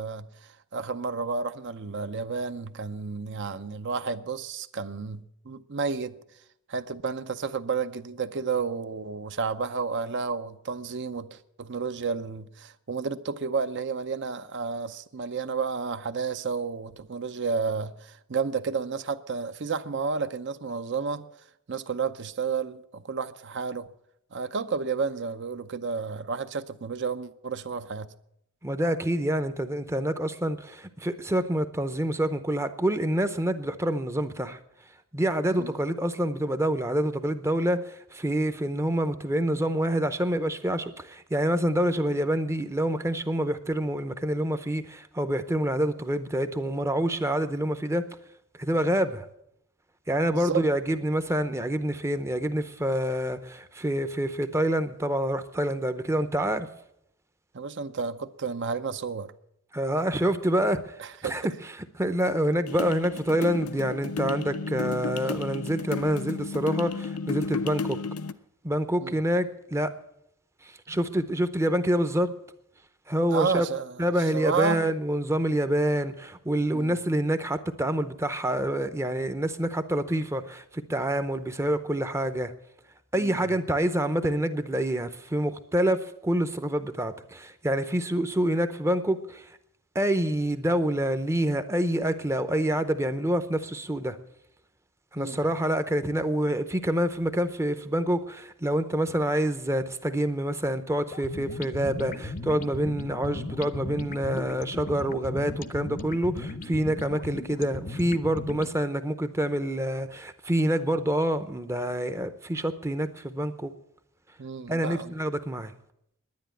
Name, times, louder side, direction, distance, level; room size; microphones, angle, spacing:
voice 1, 0.0-6.2 6.7-21.3 21.7-23.9 24.3-28.1 35.4-35.7 50.3-50.7 57.5-59.3 61.0-61.4 69.0-69.2 73.3-74.8 76.7-77.0 83.2-83.4 95.2-95.4 114.4-115.1, right 5 dB, 55° right, 0.6 m, -31 dB
voice 2, 28.6-34.6 35.1-48.0 48.6-49.3 50.1-56.7 59.7-61.0 61.2-68.0 68.6-69.9 70.6-72.3 73.1-73.7 74.0-82.5 83.1-89.6 89.9-94.2 95.1-113.7 114.7-115.7, right 1 dB, 10° right, 0.6 m, -27 dB
sound 1, 62.7-68.3, left 4 dB, 80° left, 0.6 m, -33 dB
sound 2, 101.1-108.8, left 2 dB, 40° left, 0.6 m, -37 dB
10.5 x 10.0 x 8.9 m
head